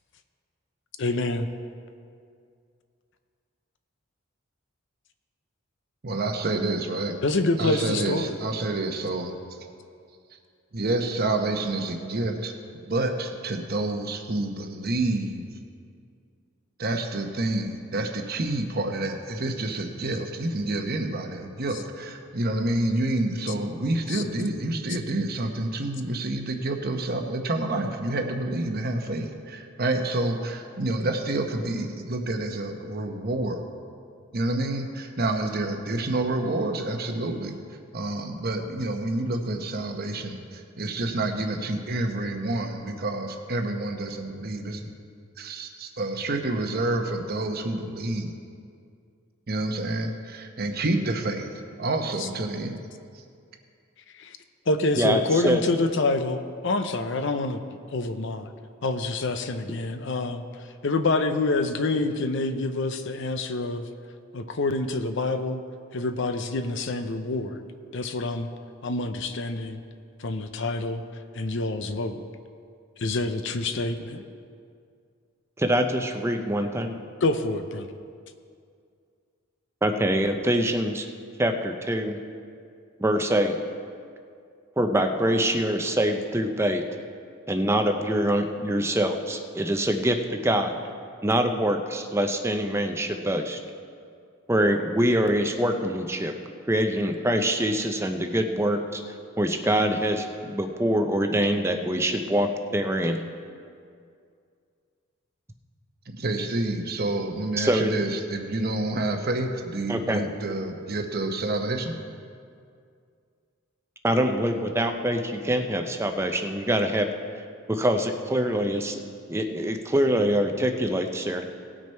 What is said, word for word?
Amen. Well, I say this, right? That's a good place to start. I'll say this. So, yes, salvation is a gift, but to those who believe, that's the thing. That's the key part of that. If it's just a gift, you can give anybody a gift. You know what I mean? You ain't, so we still did, you still did something to receive the gift of salvation, eternal life. You had to believe and have faith, right? So, you know, that still could be looked at as a reward. You know what I mean? Now, is there additional rewards? Absolutely. Um, but you know, when you look at salvation, it's just not given to everyone because everyone doesn't believe. It's uh, strictly reserved for those who believe. You know what I'm saying? And keep the faith also until the end. Okay, so yeah, according to the title, oh, I'm sorry, I don't want to overmod. I was just asking again. Um, everybody who has green, can they give us the answer of according to the Bible? Everybody's getting the same reward. That's what I'm I'm understanding from the title and y'all's vote. Is that a true statement? Could I just read one thing? Go for it, brother. Okay, Ephesians chapter two, verse eight. For by grace you are saved through faith, and not of your own, yourselves. It is a gift of God, not of works, lest any man should boast. For we are his workmanship, created in Christ Jesus unto good works, which God has before ordained that we should walk therein. Okay, Steve, so let me ask so, you this. If you don't have faith, do you okay. get the gift of salvation? I don't believe without faith you can have salvation. You got to have, because it clearly is, it, it clearly articulates there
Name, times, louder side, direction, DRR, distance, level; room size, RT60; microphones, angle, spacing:
voice 1, 1.0-1.5 7.2-8.3 24.1-24.2 54.1-54.4 54.7-57.6 57.9-58.5 58.8-60.4 60.8-63.9 64.3-65.6 65.9-67.6 67.9-68.5 68.8-69.8 70.2-71.0 71.3-72.2 73.0-74.3 77.2-77.9, left 2 dB, 60° left, 8 dB, 0.6 m, -27 dB
voice 2, 6.0-7.2 7.6-9.6 10.3-10.4 10.7-15.5 16.8-33.6 34.3-37.6 37.9-44.9 45.4-48.3 49.5-52.8 53.1-53.2 106.1-112.0, right 2 dB, 45° right, 4 dB, 0.9 m, -28 dB
voice 3, 55.0-55.6 75.6-76.9 79.8-81.1 81.4-82.2 83.0-83.6 84.8-86.8 87.5-90.8 91.2-93.6 94.5-96.3 96.7-99.0 99.4-103.2 107.6-107.9 109.9-110.2 114.0-117.1 117.7-119.0 119.3-121.5, right 1 dB, 10° right, 6 dB, 0.6 m, -24 dB
18.5 x 6.3 x 4.5 m, 2.3 s
head